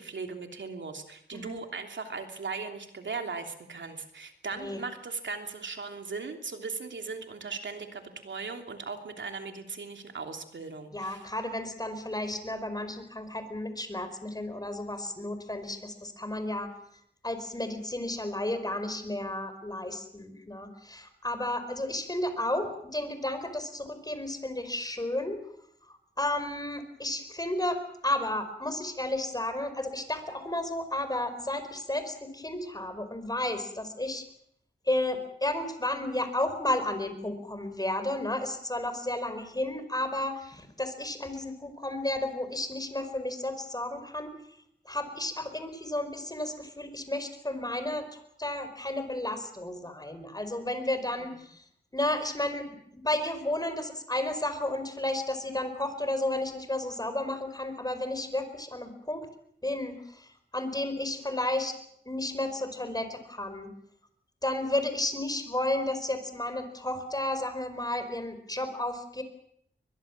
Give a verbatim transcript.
Pflege mit hin muss, die du einfach als Laie nicht gewährleisten kannst, dann mhm. macht das Ganze schon Sinn, zu wissen, die sind unter ständiger Betreuung und auch mit einer medizinischen Ausbildung. Ja, gerade wenn es dann vielleicht ne, bei manchen Krankheiten mit Schmerzmitteln oder sowas notwendig ist, das kann man ja als medizinischer Laie gar nicht mehr leisten. Ne? Aber also ich finde auch, den Gedanke des Zurückgebens finde ich schön. Ähm, ich finde, aber, muss ich ehrlich sagen, also ich dachte auch immer so, aber seit ich selbst ein Kind habe und weiß, dass ich äh, irgendwann ja auch mal an den Punkt kommen werde, ne, ist zwar noch sehr lange hin, aber dass ich an diesen Punkt kommen werde, wo ich nicht mehr für mich selbst sorgen kann, habe ich auch irgendwie so ein bisschen das Gefühl, ich möchte für meine Tochter keine Belastung sein. Also wenn wir dann, ne, ich meine, bei ihr wohnen, das ist eine Sache und vielleicht, dass sie dann kocht oder so, wenn ich nicht mehr so sauber machen kann, aber wenn ich wirklich an einem Punkt bin, an dem ich vielleicht nicht mehr zur Toilette kann, dann würde ich nicht wollen, dass jetzt meine Tochter, sagen wir mal, ihren Job aufgibt,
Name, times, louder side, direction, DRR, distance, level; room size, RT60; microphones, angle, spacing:
voice 1, 0.0-11.2, right 4 dB, 80° right, 5 dB, 3.1 m, -38 dB
voice 2, 10.9-16.7 17.2-25.4 25.9-27.8 28.0-34.2 34.9-44.3 44.8-51.6 51.9-59.3 59.6-61.7 62.0-63.7 64.4-69.2, left 1 dB, 20° left, 9 dB, 5.0 m, -32 dB
23.0 x 22.0 x 7.4 m, 0.71 s
wide cardioid pair, 65°, 19 cm